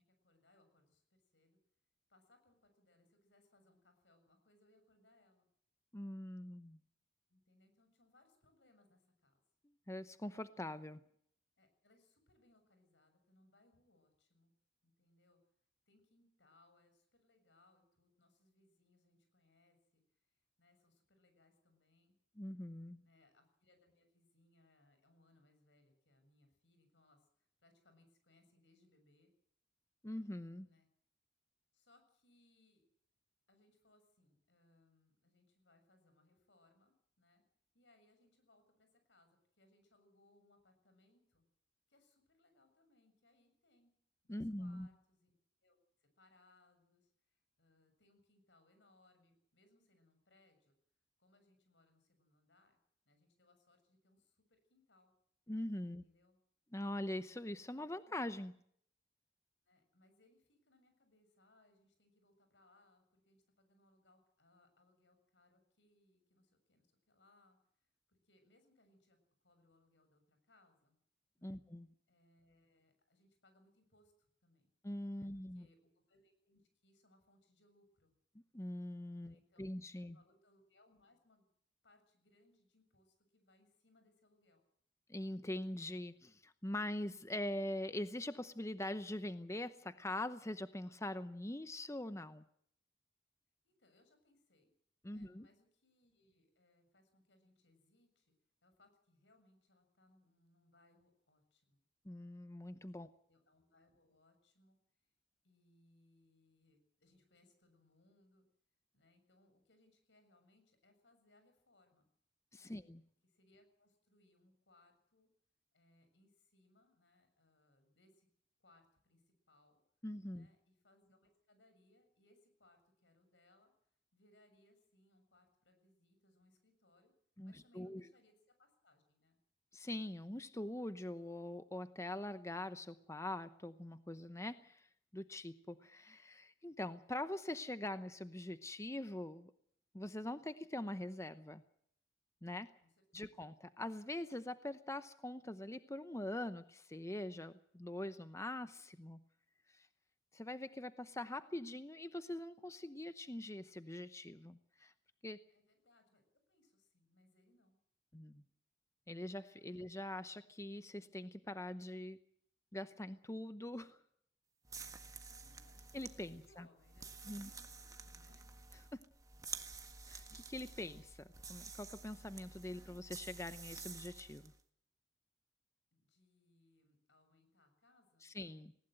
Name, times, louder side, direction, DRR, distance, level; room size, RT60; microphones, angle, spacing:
voice 1, 0.0-1.6 2.1-5.5 7.3-9.4 11.6-14.5 14.8-15.4 15.9-22.1 23.0-29.3 30.6-30.9 31.7-32.8 33.5-37.4 37.7-41.5 41.9-43.9 44.2-45.3 45.6-50.7 51.2-52.8 53.1-55.1 55.8-56.4 59.7-71.0 71.4-71.6 72.1-74.7 75.1-78.2 79.2-81.5 81.8-84.6 93.6-94.7 95.1-98.3 98.6-101.8 102.9-105.1 105.4-108.5 108.9-112.1 112.6-112.8 113.2-115.3 115.7-118.3 118.6-119.8 120.3-123.7 124.1-127.1 127.4-129.4 142.8-143.3 155.5-156.2 156.5-157.8 165.3-165.9 166.2-168.5 175.9-178.3, left 2 dB, 90° left, 8 dB, 7.1 m, -71 dB
voice 2, 5.9-6.8 9.9-11.0 22.4-23.0 30.0-30.7 44.3-44.9 55.5-56.0 56.7-58.5 71.4-71.9 74.8-75.7 78.5-80.2 85.1-92.4 95.0-95.5 102.0-103.1 112.5-113.1 120.0-120.5 127.4-128.1 129.7-139.5 139.9-141.6 142.4-142.7 143.1-149.2 149.7-149.9 150.3-154.9 155.2-155.4 158.1-158.4 159.1-162.2 162.7-164.0 165.9-166.7 167.3-167.5 168.9-169.1 170.1-174.5 178.2-178.8, left 1 dB, 15° left, 12 dB, 0.8 m, -43 dB
sound 1, 164.6-174.5, right 4 dB, 20° right, 1.6 m, -51 dB
20.0 x 19.5 x 7.9 m, 0.67 s
head